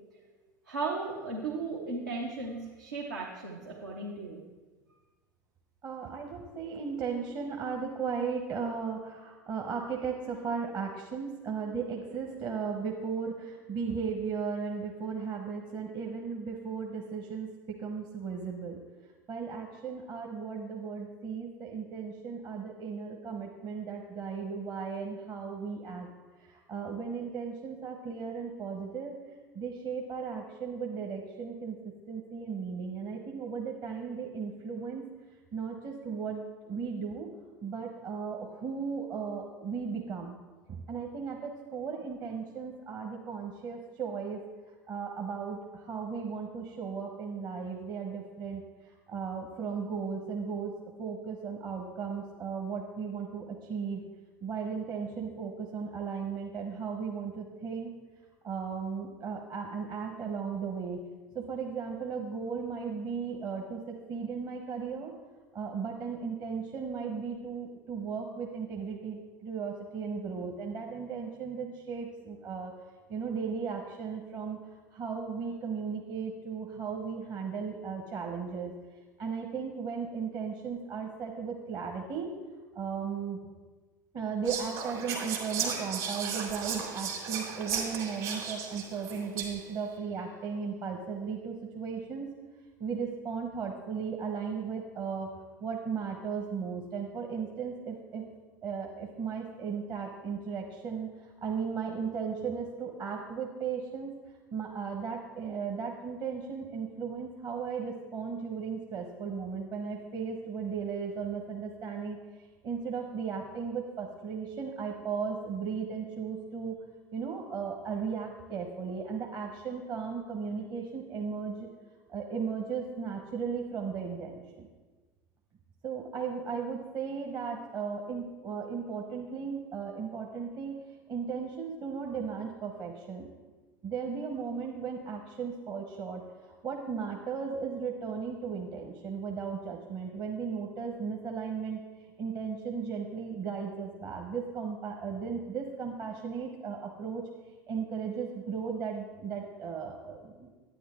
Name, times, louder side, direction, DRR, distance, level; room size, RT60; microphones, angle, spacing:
voice 1, 0.6-4.4, right 3 dB, 85° right, -2 dB, 1.0 m, -36 dB
voice 2, 5.8-18.8 19.3-26.1 26.4-29.1 29.5-31.8 32.1-35.0 35.5-37.3 37.6-40.4 40.7-44.4 44.9-50.7 51.0-54.0 54.4-57.9 58.4-61.0 61.3-65.1 65.5-72.7 73.1-74.6 74.9-78.7 79.2-82.3 82.7-83.4 84.1-92.3 92.8-98.3 98.6-104.1 104.5-112.2 112.6-116.8 117.1-121.7 122.1-124.7 125.8-130.8 131.1-133.3 133.8-141.8 142.2-147.2 147.7-150.6, right 6 dB, 45° right, 1 dB, 1.0 m, -36 dB
Whispering, 84.4-89.8, right 6 dB, 60° right, 2.2 m, -35 dB
10.0 x 9.4 x 3.7 m, 1.3 s
figure-of-eight pair, 75°, 10 cm